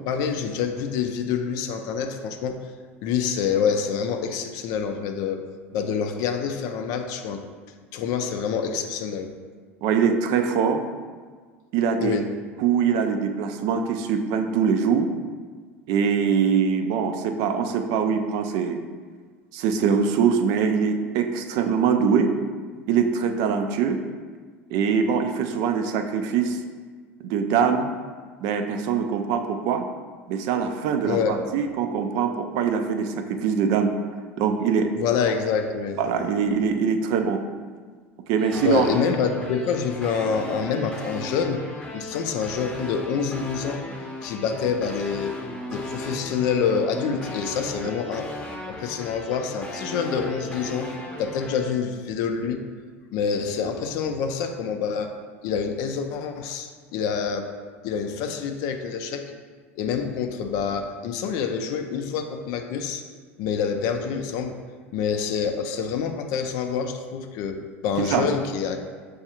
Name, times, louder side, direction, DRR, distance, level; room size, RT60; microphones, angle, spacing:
voice 1, 0.0-2.6 3.0-5.5 5.7-7.4 7.9-9.3 12.0-12.3 31.0-31.6 35.0-36.0 38.6-41.6 41.9-43.8 44.2-45.4 45.7-48.3 48.7-50.9 51.2-52.6 53.1-55.1 55.4-57.5 57.8-59.3 59.8-63.0 63.4-64.6 64.9-68.8, left 6 dB, 55° left, 6 dB, 0.4 m, -27 dB
voice 2, 9.8-10.8 11.7-12.2 12.6-15.1 15.9-18.8 19.5-22.3 22.9-24.0 24.7-26.6 27.2-27.9 28.4-29.9 30.3-33.9 34.4-34.9 36.0-37.4 38.3-38.9 68.0-68.3, right 6 dB, 55° right, 6 dB, 0.4 m, -23 dB
sound 1, 38.4-51.7, left 1 dB, 10° left, 0.7 m, -36 dB
6.2 x 2.3 x 2.9 m, 1.5 s
hypercardioid pair, 75°, 7 cm